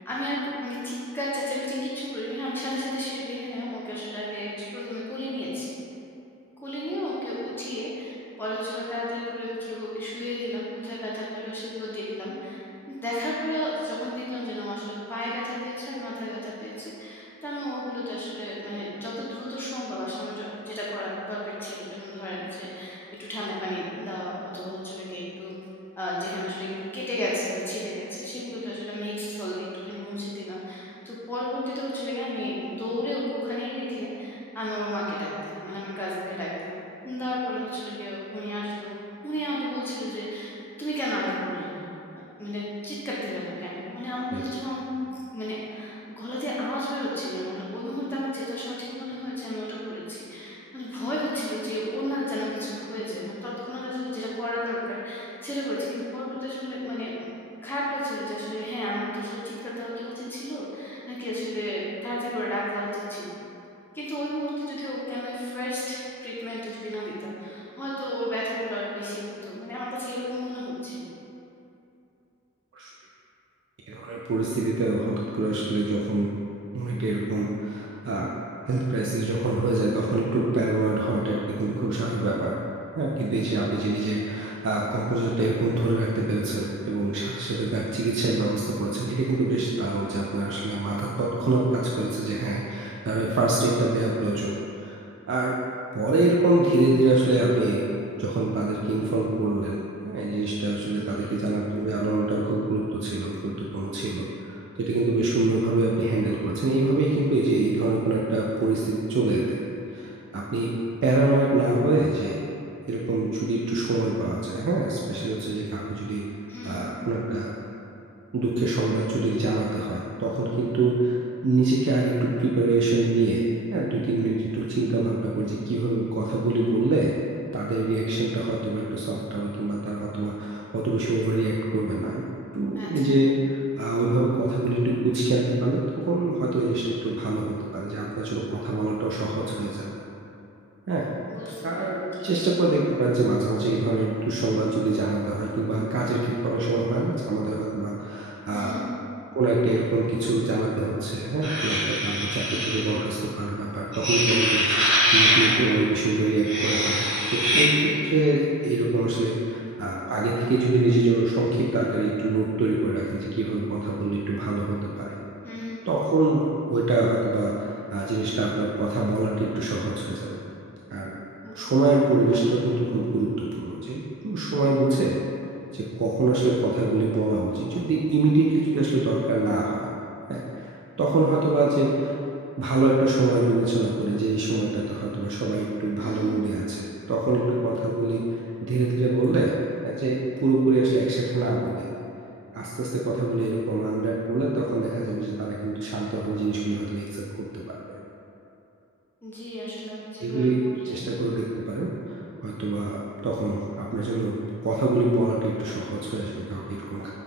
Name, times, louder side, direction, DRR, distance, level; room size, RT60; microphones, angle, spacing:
voice 1, 0.1-5.8 6.6-25.5 26.0-41.9 42.4-57.1 57.6-63.3 63.9-71.1 100.9-101.3 116.5-116.9 132.7-132.9 141.3-141.9 142.2-142.4 148.5-148.8 157.6-158.1 165.4-165.8 171.4-171.5 186.0-186.3 199.2-201.1, left 1 dB, 10° left, -7 dB, 0.5 m, -33 dB
voice 2, 73.9-76.3 76.7-78.3 78.6-82.6 82.9-94.6 94.8-95.6 95.9-97.8 98.2-99.8 100.0-109.6 109.9-110.7 111.0-112.4 112.9-116.2 116.6-117.5 118.3-123.5 123.7-127.1 127.5-132.2 132.5-139.9 140.9-141.1 141.6-148.8 149.3-165.2 165.9-170.4 170.9-171.2 171.5-175.2 175.7-179.9 180.3-182.2 182.6-189.5 189.8-191.9 192.5-197.8 200.2-204.4 204.6-207.1, right 2 dB, 60° right, -3 dB, 0.3 m, -25 dB
sound 1, 151.4-153.0 153.9-155.6 156.4-157.7, equal, 20° right, 1.3 m, -23 dB
5.6 x 2.3 x 3.4 m, 2.8 s
head